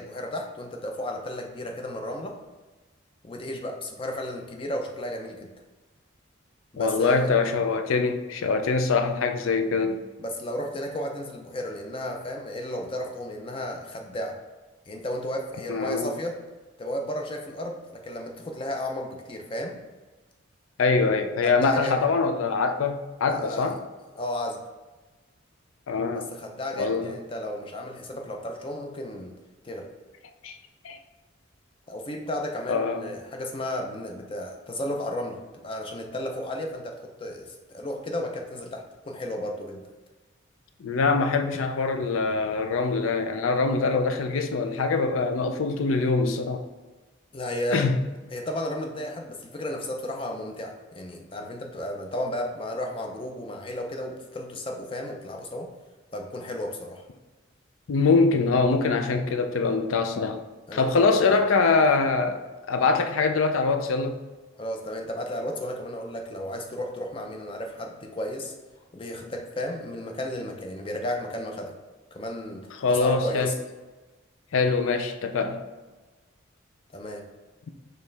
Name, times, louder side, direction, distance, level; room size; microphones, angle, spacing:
voice 1, 0.0-2.4 3.2-5.5 6.7-7.3 10.2-14.4 14.9-16.4 16.8-19.8 21.4-22.1 23.3-23.7 24.2-24.6 26.1-29.3 29.6-29.9 31.9-39.8 47.3-47.9 48.3-55.7 56.1-57.0 60.7-61.2 64.6-68.5 68.9-71.7 72.1-72.6 72.9-73.5 76.9-77.2, left 1 dB, 25° left, 0.5 m, -33 dB
voice 2, 6.8-10.0 15.7-16.1 20.8-23.8 25.9-26.3 26.8-27.1 30.4-30.6 30.8-31.0 32.7-33.1 40.8-46.6 47.7-48.0 57.9-60.4 60.7-62.4 62.7-64.2 72.8-73.5 74.5-75.6, left 4 dB, 80° left, 0.4 m, -23 dB
4.5 x 3.1 x 3.3 m
head